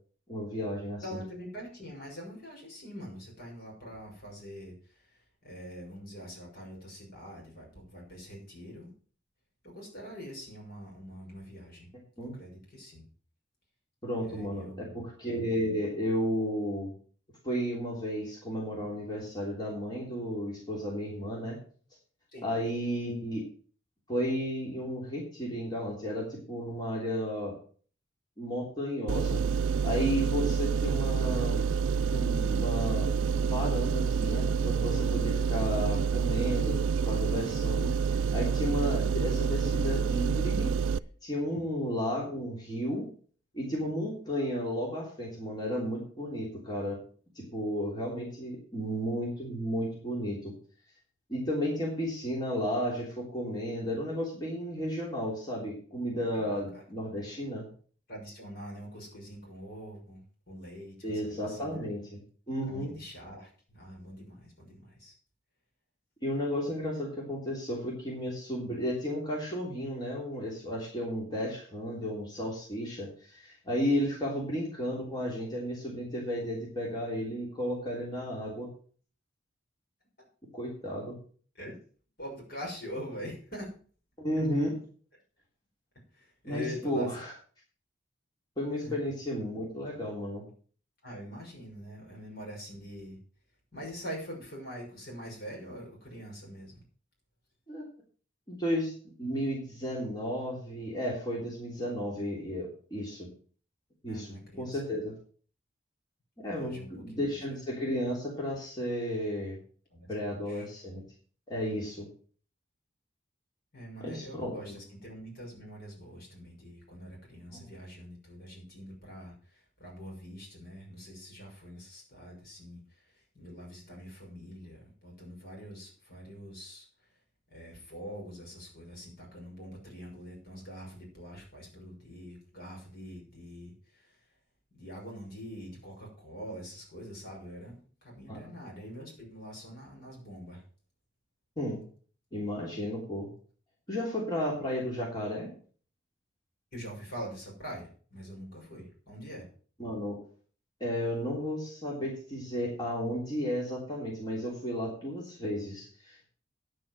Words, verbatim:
Uma viagem assim. Talento é bem pertinho, mas é uma viagem sim, mano. Você tá indo lá pra fazer, é, vamos dizer assim, ela tá em outra cidade, vai, pra- vai pra esse retiro. Eu consideraria sim uma, uma, uma viagem. Eu Hum. acredito que sim. Pronto, É, mano. É eu. porque eu fui uma vez comemorar o aniversário da mãe do esposo da minha irmã, né? Sim. Aí foi em um retiro em Galantes. Era tipo numa área montanhosa. Aí você tinha uma, um- uma varandazinha onde você podia ficar comendo, ficar conversando. Aí tinha uma essa descida íngreme, tinha um lago, um rio e tinha uma montanha logo à frente, mano. Era muito bonito, cara. Tipo, realmente muito, muito bonito. E também tinha piscina lá, a gente ficou comendo. Era um negócio bem regional, sabe? Ah, Comida cara. nordestina. Tradicional, né? Um cuscuzinho com ovo, com leite, umas coisas assim, né? Exatamente. Carninha Uhum. de charque. Ah, bom demais, bom demais. E um negócio engraçado que aconteceu foi que minha sobrinha tinha um cachorrinho, né? Um, esse, eu acho que é um Dash Hound, ou um salsicha. Aí ele ficava brincando com a gente. A minha sobrinha teve a ideia de pegar ele e colocar ele na água. O coitado. Pobre do cachorro, velho. Uhum. Mas, Eita pô, lasca. foi uma experiência muito legal, mano. Ah, eu imagino, né? A memória assim de. Mas isso aí foi, foi mais, ser mais velho ou ou criança mesmo? dois mil e dezenove, é, foi dois mil e dezenove, e- isso, Ah, isso, não é com criança, não. certeza. É, Eu mano, achei um pouquinho mais deixando de velho. ser criança para ser Adolescente. pré-adolescente. É isso. É, mano, Mas eu, eu pronto. gosto, assim, tenho muitas memórias boas também de quando eu era criança, viajando e tudo, a gente indo pra, pra Boa Vista, né? Não sei se você já foi nessa cidade, assim, indo lá visitar minha família, botando vários, vários é, fogos, essas coisas, assim, tacando bomba triângulo dentro de umas garrafas de plástico pra explodir, garrafa de, de, de água não, de, de Coca-Cola, essas coisas, sabe? Eu era cabinho Ah, danado, aí meus primos lá só na- nas bombas. hum, imagino, pô. Tu já foi pra Praia do Jacaré? Eu já ouvi falar dessa praia, mas eu nunca fui. Onde é? Mano, é, eu não vou saber te dizer aonde é exatamente, mas eu fui lá duas vezes.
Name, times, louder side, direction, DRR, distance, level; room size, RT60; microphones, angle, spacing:
voice 1, 0.3-1.2 12.2-12.4 14.0-16.9 17.4-21.6 22.4-23.4 24.1-27.5 28.4-29.4 29.8-31.7 32.1-33.1 33.4-36.8 37.0-40.7 41.2-43.0 43.5-47.0 47.3-50.5 51.3-57.7 61.0-62.2 62.5-62.9 66.2-78.7 80.5-81.2 84.2-84.7 86.4-87.3 88.6-90.4 97.7-97.8 98.5-98.9 99.2-103.3 104.0-105.1 106.4-109.6 110.1-111.0 111.5-112.1 114.0-114.7 117.5-117.6 138.3-138.5 141.6-141.8 142.3-143.3 143.9-145.5 149.8-150.2 150.8-156.3, equal, 20° left, -4 dB, 3.3 m, -33 dB
voice 2, 1.0-8.9 9.6-11.9 12.3-13.0 14.2-15.0 22.3-22.5 41.5-41.7 56.3-56.8 58.1-61.9 62.6-65.1 80.2-80.3 81.5-81.8 82.2-83.7 86.1-87.2 88.7-89.0 91.0-93.2 93.7-96.8 104.1-104.8 106.5-107.3 109.9-110.1 110.5-110.7 113.7-127.1 127.5-134.3 134.7-140.6 146.7-149.5, equal, 50° left, -1 dB, 6.1 m, -44 dB
sound 1, 29.1-41.0, right 6 dB, 85° right, 0.4 m, -28 dB
9.8 x 8.6 x 6.2 m, 0.43 s
head